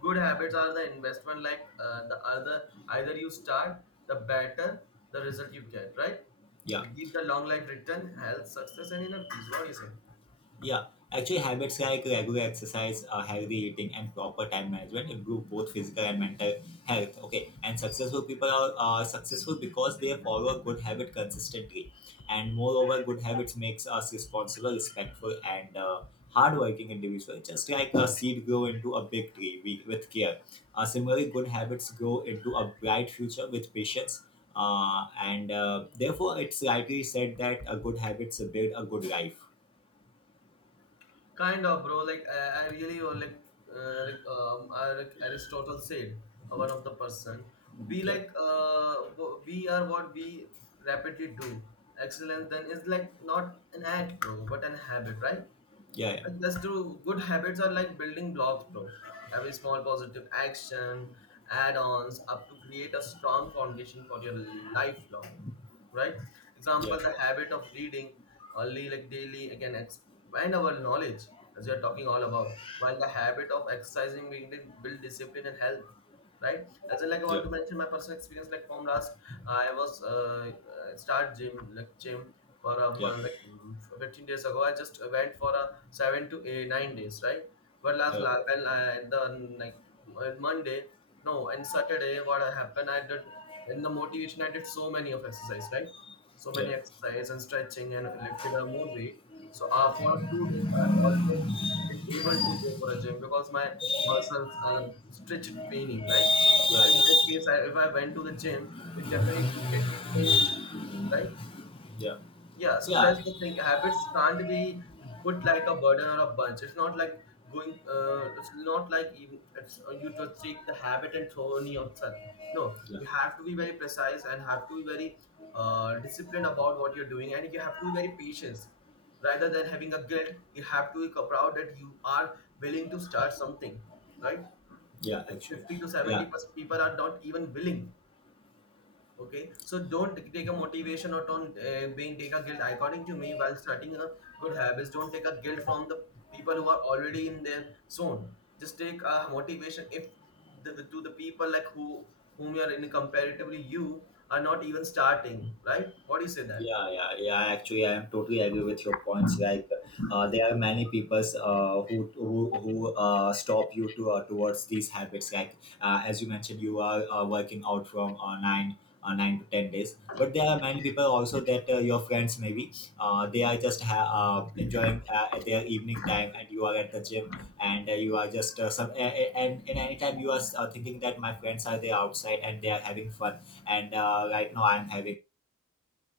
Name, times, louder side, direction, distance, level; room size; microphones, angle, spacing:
voice 1, 0.0-3.8 4.1-4.8 5.1-6.2 6.8-10.0 41.4-46.2 46.5-47.4 47.9-50.5 50.8-51.6 52.0-55.5 56.2-61.2 61.5-65.4 65.9-68.1 68.5-70.0 70.3-71.3 71.5-75.8 76.4-82.3 82.6-87.5 87.8-89.8 90.1-90.9 91.2-93.3 93.7-95.9 96.4-99.1 99.5-101.4 101.9-104.9 105.3-106.3 106.8-108.7 109.0-110.3 111.1-111.3 112.6-117.2 117.5-122.2 122.5-122.7 123.0-125.1 125.5-128.6 129.2-133.8 134.2-134.8 135.5-137.9 139.2-146.1 146.3-150.1 150.6-152.0 152.4-156.6 159.2-159.5 160.0-160.2 162.5-162.6 170.1-170.2 170.8-170.9 171.3-171.4 174.6-175.0 175.9-176.2 177.3-177.5 180.1-180.3, left 3 dB, 70° left, 1.5 m, -32 dB
voice 2, 10.6-21.8 22.3-26.0 26.3-30.4 30.7-34.2 34.5-39.3 43.9-44.2 45.2-45.5 46.6-46.7 47.8-48.2 55.9-56.2 64.5-64.8 65.4-65.5 66.8-67.0 72.6-72.8 77.3-77.4 83.0-83.1 88.1-88.3 91.6-91.8 93.3-94.1 95.3-95.7 96.5-96.7 98.0-99.0 99.4-103.0 103.8-104.9 105.3-107.4 108.4-111.5 112.0-112.2 112.9-113.2 113.6-114.6 115.1-115.7 118.1-118.5 119.9-120.7 122.0-123.0 124.6-124.7 125.0-125.1 125.4-125.8 126.3-126.5 126.9-127.0 127.6-128.1 135.0-135.4 135.6-135.8 136.0-136.3 142.5-142.8 143.2-143.5 144.3-144.7 156.6-159.6 160.1-165.5 165.8-168.7 169.0-169.9 170.2-177.2 177.6-183.4 183.7-185.1, left 2 dB, 25° left, 1.2 m, -30 dB
17.0 x 5.9 x 3.3 m
head